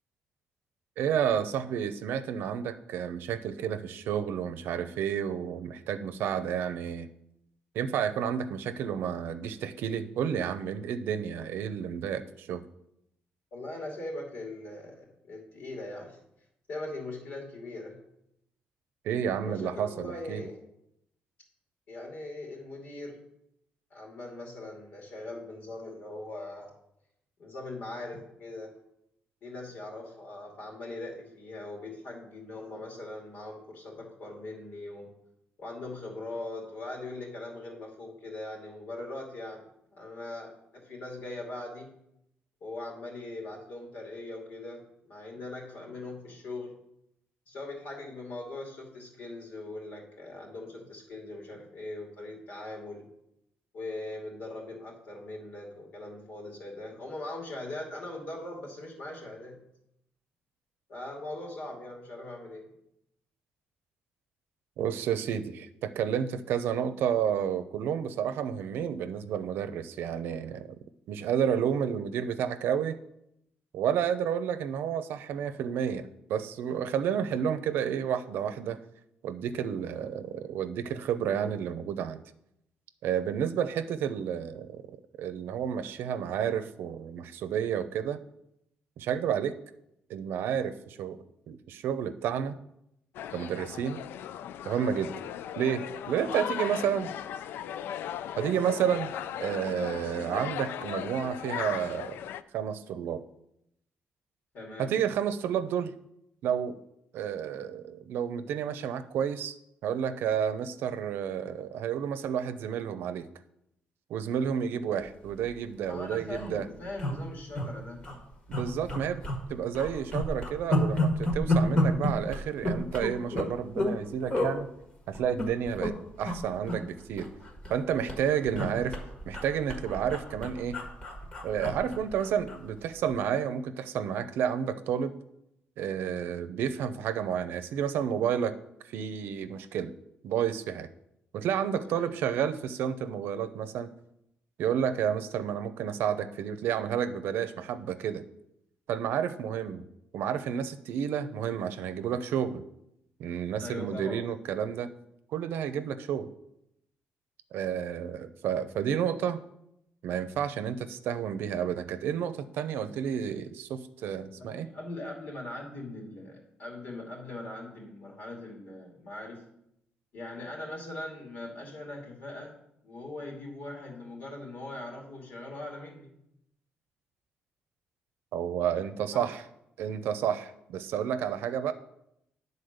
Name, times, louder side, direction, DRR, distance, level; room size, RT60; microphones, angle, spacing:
voice 1, 1.0-7.1 7.7-12.6 19.0-20.4 64.8-70.8 71.1-73.0 73.7-78.8 79.2-82.2 83.0-88.2 89.0-89.5 90.1-91.2 91.5-92.6 93.3-94.0 94.6-95.1 95.5-97.1 98.4-99.1 99.4-102.2 102.5-103.2 104.8-105.9 106.4-106.8 107.1-109.5 109.8-113.3 114.1-116.7 118.5-119.2 119.5-124.7 125.1-125.9 126.2-127.3 127.7-129.0 129.3-130.8 131.4-135.2 135.8-138.6 138.9-139.9 140.2-140.9 141.3-143.9 144.6-148.2 148.9-149.8 150.1-152.6 153.2-154.9 155.3-156.3 157.5-159.4 160.0-164.7 178.3-179.4 179.8-181.7, right 8 dB, 85° right, 11 dB, 0.6 m, -30 dB
voice 2, 13.5-16.2 16.7-18.0 19.2-20.7 21.9-23.2 23.9-26.7 27.4-28.7 29.4-35.1 35.6-39.6 39.9-41.9 42.6-46.7 47.5-53.1 53.7-59.6 60.9-62.6 104.5-104.9 115.9-118.1 141.9-142.1 153.6-154.2 164.3-169.4 170.1-172.6 172.8-176.1 179.1-179.3, left 2 dB, 60° left, -1 dB, 2.6 m, -41 dB
sound 1, 93.1-102.4, left 10 dB, 85° left, 0.3 m, -37 dB
sound 2, 115.5-115.7 116.0-116.1 116.3-116.5 117.0-117.7 118.0-118.2 118.5-119.4 119.7-124.0 124.3-124.5 125.1-125.9 126.2-126.4 126.7-127.8 128.1-132.6 133.0-133.2, left 1 dB, 30° left, 1.6 m, -30 dB
10.5 x 4.1 x 6.5 m, 0.80 s
cardioid pair, 160°, 4 cm